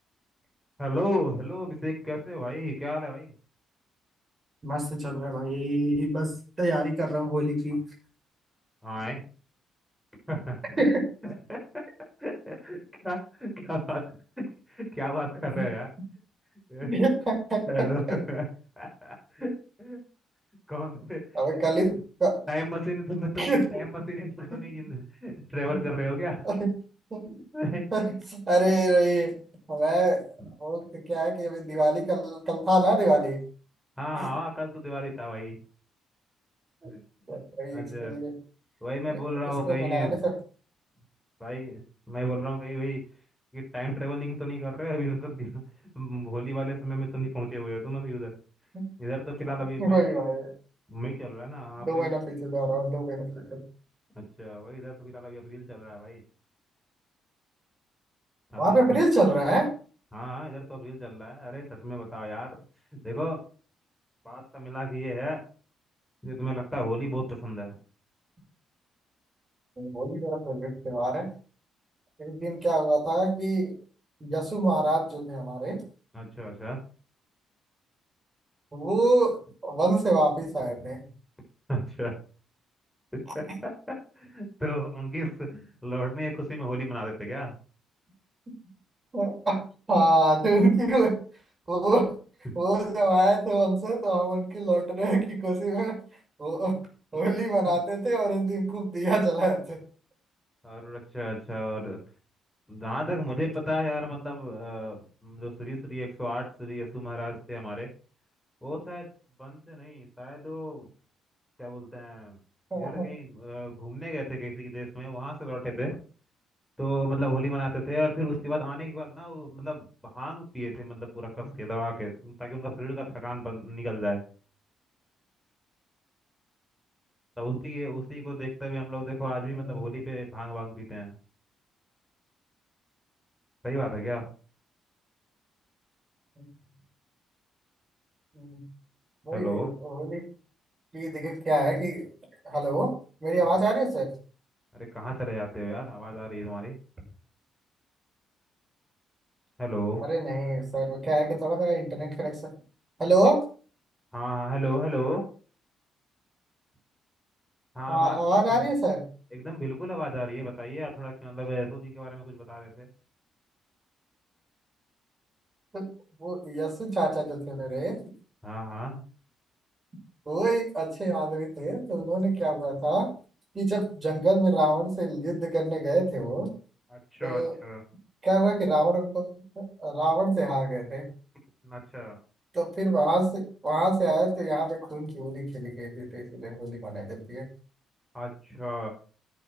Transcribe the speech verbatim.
Hello hello अभिषेक, कैसे हो भाई? क्या हाल है भाई? मस्त चल रहा है भाई। बस तैयारी कर रहा हूँ होली की। हाँ। क्या क्या बात क्या बात कर रहे हो यार? हेलो। कौन से अबे कल ही टाइम मशीन में तो टाइम मशीन में तो नहीं ट्रेवल कर रहे हो क्या? अरे अरे मैं वो क्या है कि अभी दिवाली कल कल था ना दिवाली। हाँ हाँ, कल तो दिवाली था भाई। वही अच्छा, इसलिए वही मैं बोल रहा हूँ इसी को कहीं। मनाने सब। भाई मैं बोल रहा हूँ कहीं भाई कि टाइम ट्रेवलिंग तो नहीं कर रहे अभी, मतलब दि- होली वाले समय में तो नहीं पहुंचे हुए हो तुम अभी उधर। इधर तो फिलहाल अभी मई वही भाई। मई चल रहा है ना दो अप्रैल। महीना पीछे जा रहा हूँ, दो महीना पीछे। अच्छा, वही इधर तो फिलहाल अभी अप्रैल चल रहा है भाई। वहां पे अप्रैल में। अप्रैल चल रहा है। हाँ हाँ, इधर तो अप्रैल चल रहा है। अरे सच में बताओ यार, देखो, बात का मिला कि ये है कि तुम्हें लगता है होली बहुत पसंद है। होली मेरा फेवरेट त्योहार है। एक दिन क्या हुआ था कि यसु महाराज जो थे हमारे, अच्छा अच्छा। वो वन से वापिस आए थे। अच्छा। तो उनकी इस लौटने की खुशी में होली मना देते क्या? हाँ तो उनकी वो वो जब आए थे उनसे तो हम उनके लौटने की खुशी में वो होली मनाते थे और उस दिन खूब दिया जलाए थे। और अच्छा अच्छा, और जहाँ तक मुझे पता है यार, मतलब अ, जो श्री श्री एक सौ आठ श्री यशु महाराज थे हमारे, वो शायद वन से नहीं, शायद वो क्या बोलते हैं, इधर कहीं अ, घूमने गए थे किसी देश में, वहां से लौटे थे। तो मतलब होली मनाते थे, और फिर उसके बाद आने के बाद ना वो मतलब भांग पिए थे, मतलब पूरा कस के दबा के, ताकि उनका शरीर का थकान बन, निकल जाए। तो उसी उसी को देखते हुए हम लोग देखो आज भी मतलब होली पे भांग भांग पीते हैं। सही बात है क्या? वही हेलो। होली की देखिए क्या है कि हेलो, मेरी आवाज आ रही है सर। अरे कहाँ चले जाते हो यार, आवाज आ रही है तुम्हारी। हेलो। अरे नहीं सर, वो क्या है कि थोड़ा सा इंटरनेट कनेक्शन। हेलो। हाँ हाँ, हेलो हेलो। हाँ, हाँ, आवाज आवाज आ रही है सर। एकदम बिल्कुल आवाज आ रही है। बताइए आप थोड़ा, मतलब यशु जी के बारे में कुछ बता रहे थे। तो वो यशु चाचा जो थे मेरे, हाँ हाँ। वो एक अच्छे आदमी थे। तो उन्होंने क्या हुआ था कि जब जंगल में रावण से युद्ध करने गए थे वो, अच्छा तो अच्छा। क्या हुआ कि रावण को रावण से हार गए थे। अच्छा तो फिर वहां से वहां से आए तो यहाँ पे खून की होली खेली गई थी, तो इसलिए होली मनाई जाती है। अच्छा।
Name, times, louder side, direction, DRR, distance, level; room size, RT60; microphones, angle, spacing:
voice 1, 0.8-3.3 8.8-9.2 10.3-10.8 11.2-11.8 12.2-14.0 14.7-15.9 16.7-16.9 17.7-18.4 18.8-19.5 19.8-20.0 20.7-21.2 22.5-26.4 27.5-27.8 30.4-30.5 34.0-35.6 36.8-37.0 37.3-38.2 38.8-40.3 41.4-43.0 43.5-45.6 46.0-48.3 49.0-50.0 50.9-52.1 54.2-56.2 58.5-58.8 60.1-62.6 62.9-63.4 64.2-65.4 66.2-67.8 76.1-76.8 81.7-82.1 83.1-87.5 100.6-102.0 102.7-107.9 108.6-109.1 109.4-110.9 111.6-112.4 112.7-115.9 116.8-124.2 127.4-131.1 133.6-134.3 139.3-139.7 144.7-146.8 149.6-150.0 154.1-155.2 157.7-158.4 159.3-162.9 168.4-169.0 176.9-177.8 181.6-182.2 188.1-188.9, equal, ahead, -1 dB, 5.8 m, -33 dB
voice 2, 4.6-6.3 6.6-7.8 10.8-11.0 16.9-17.7 18.1-18.2 21.3-22.4 23.4-23.6 24.5-24.6 25.7-25.8 26.4-26.7 27.1-27.4 27.7-29.3 29.7-33.4 34.1-34.3 36.8-36.9 37.3-38.4 39.1-39.2 39.6-40.3 48.7-48.9 49.8-50.5 51.8-53.6 58.6-59.7 69.8-71.3 72.2-73.7 74.2-75.8 78.7-79.3 79.6-81.0 89.1-89.6 89.9-91.2 91.7-92.1 92.5-96.0 96.4-96.8 97.1-99.8 112.7-113.1 121.4-121.5 129.6-129.8 136.4-136.5 138.3-138.6 139.2-140.3 140.9-142.1 142.4-142.9 143.2-144.1 150.0-152.4 153.0-153.4 157.9-159.1 165.7-165.9 166.2-168.0 170.3-173.1 173.5-176.5 177.2-177.6 178.2-181.1 182.5-187.5, right 2 dB, 30° right, 1 dB, 6.5 m, -26 dB
10.5 x 8.1 x 6.3 m, 0.39 s
cardioid pair, 90°, 0 cm